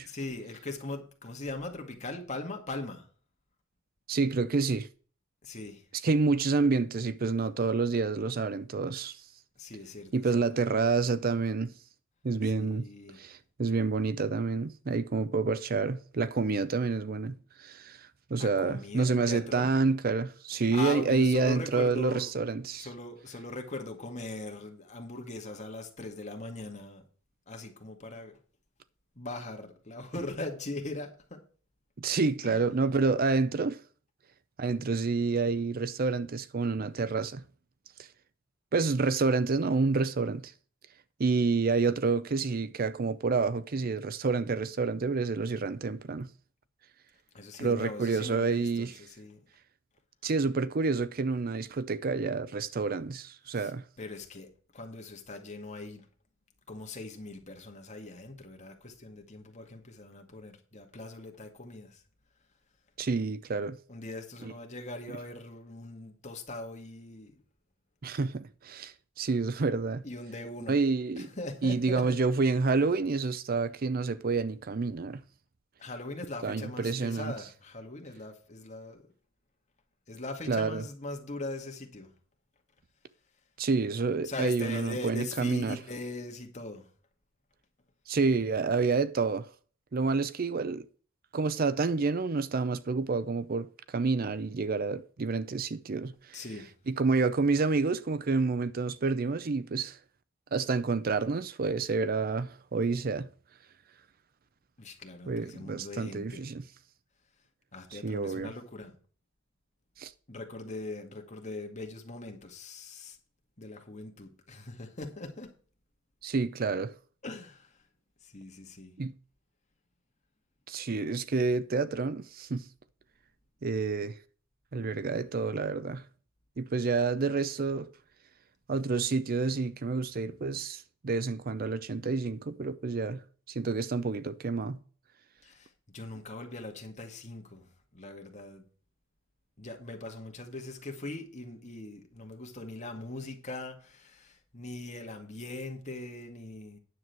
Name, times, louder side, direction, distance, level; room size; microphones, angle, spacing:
voice 1, 0.0-3.1 5.4-5.8 9.6-10.4 12.6-13.2 18.4-19.7 20.7-22.3 22.8-27.0 27.5-28.3 29.2-31.4 32.4-32.8 47.3-49.4 53.5-53.7 54.0-56.1 56.7-62.0 63.9-67.4 70.0-70.8 71.2-72.2 73.5-73.6 75.8-79.1 80.1-82.1 84.2-86.9 96.3-96.7 104.8-106.5 107.7-109.0 110.3-113.2 113.6-115.5 117.2-117.8 118.2-119.0 135.4-137.7 137.9-138.7 139.6-146.8, left 2 dB, 35° left, 2.0 m, -41 dB
voice 2, 4.1-4.9 6.0-9.2 10.1-11.7 12.2-12.9 13.2-22.9 32.0-33.8 34.6-37.4 38.7-40.5 41.2-46.3 47.6-48.9 50.2-53.8 63.0-63.8 68.0-70.0 70.7-71.3 71.6-75.2 76.4-77.3 80.5-80.8 83.6-85.8 88.1-89.5 89.9-90.9 91.3-93.7 93.9-96.4 96.9-100.0 100.5-103.3 105.3-106.6 107.9-108.5 110.0-110.1 116.2-116.9 119.0-119.1 120.7-122.7 123.6-124.2 124.7-126.0 126.6-127.9 128.7-133.2 133.5-134.8, right 4 dB, 45° right, 0.5 m, -28 dB
9.8 x 7.7 x 4.6 m
head